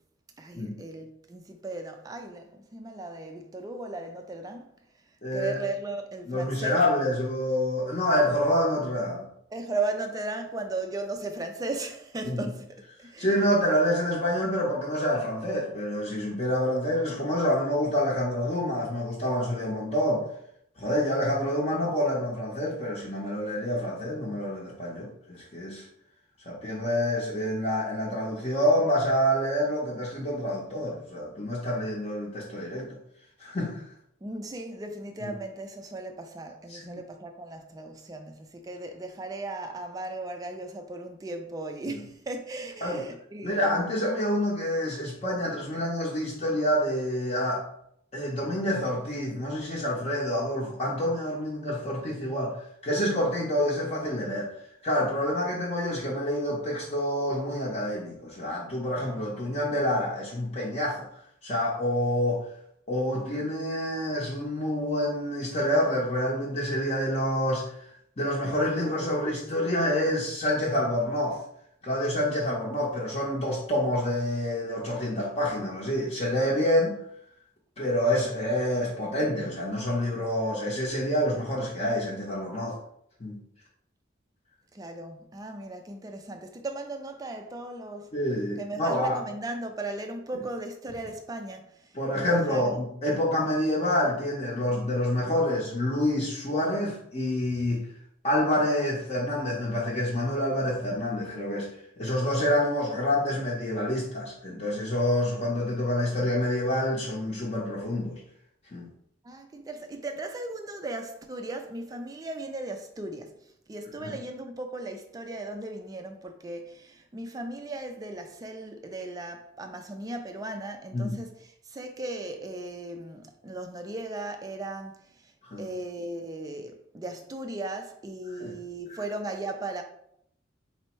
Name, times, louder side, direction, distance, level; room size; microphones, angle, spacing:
voice 1, 0.4-4.7 5.3-6.8 9.5-12.7 13.0-13.3 34.2-43.6 84.7-88.1 88.6-91.7 92.1-92.7 109.2-113.4 113.7-125.3 125.6-129.8, right 2 dB, 20° right, 0.3 m, -36 dB
voice 2, 5.2-5.6 6.3-9.3 12.2-12.5 13.2-20.2 20.8-25.9 26.5-33.0 33.4-33.9 35.2-35.3 36.7-37.0 41.9-42.0 42.8-43.0 43.4-47.6 48.1-54.6 54.8-61.0 61.4-62.5 62.9-67.8 68.2-71.4 71.8-77.0 77.8-82.8 83.2-83.4 88.1-89.2 90.3-90.4 91.9-97.9 98.2-101.7 102.0-108.2 108.7-108.9 114.0-114.2 120.9-121.2 125.4-125.6 128.4-128.5 128.9-129.0, left 1 dB, 30° left, 0.7 m, -27 dB
4.3 x 2.0 x 4.3 m
head